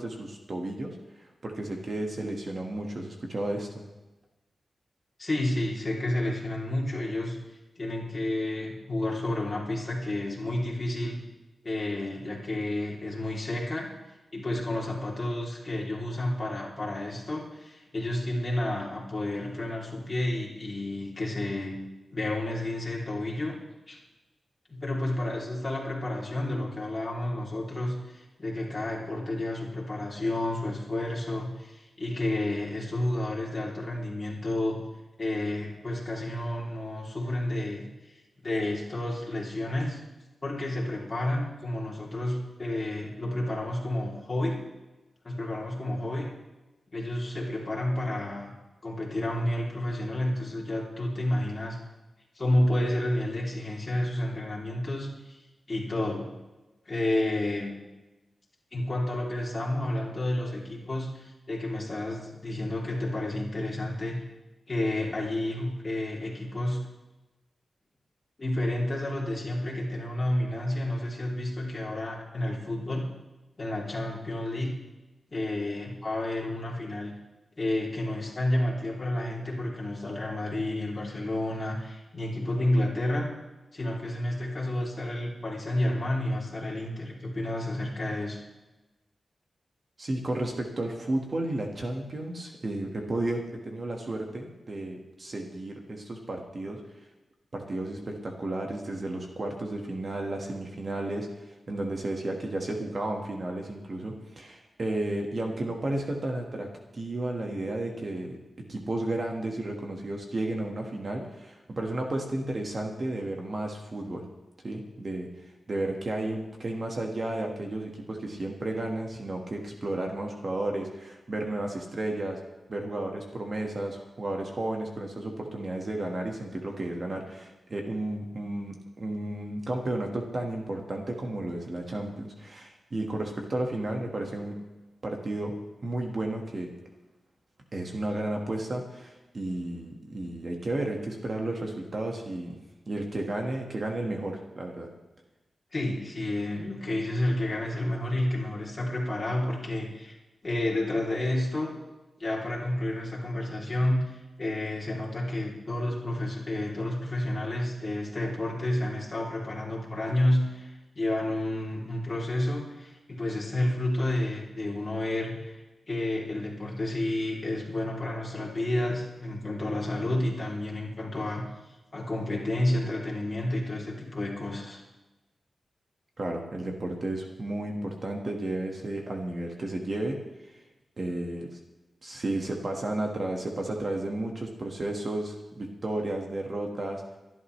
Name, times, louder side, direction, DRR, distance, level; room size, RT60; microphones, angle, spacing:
voice 1, 0.0-3.8 90.0-96.8 97.5-108.4 108.7-114.2 114.6-115.3 115.7-122.4 122.7-134.6 135.0-135.5 135.8-136.7 137.7-142.5 142.9-144.9 176.2-180.5 181.0-181.6 182.0-187.0, right 1 dB, 35° right, 1 dB, 1.7 m, -33 dB
voice 2, 5.2-7.4 7.8-11.2 11.6-13.9 14.3-21.8 22.1-23.6 23.9-24.0 24.7-34.8 35.2-38.2 38.4-40.0 40.4-44.6 45.2-46.3 46.9-48.5 48.8-51.8 52.3-55.4 55.7-56.2 56.8-57.7 58.7-64.2 64.7-66.8 68.4-73.1 73.6-74.7 75.3-77.1 77.6-83.3 83.7-88.4 145.7-150.2 150.4-151.7 152.2-165.6 165.9-171.4 171.9-174.8, left 1 dB, 30° left, -4 dB, 3.2 m, -30 dB
24.0 x 11.5 x 3.3 m, 1.1 s
wide cardioid pair, 170°, 0 cm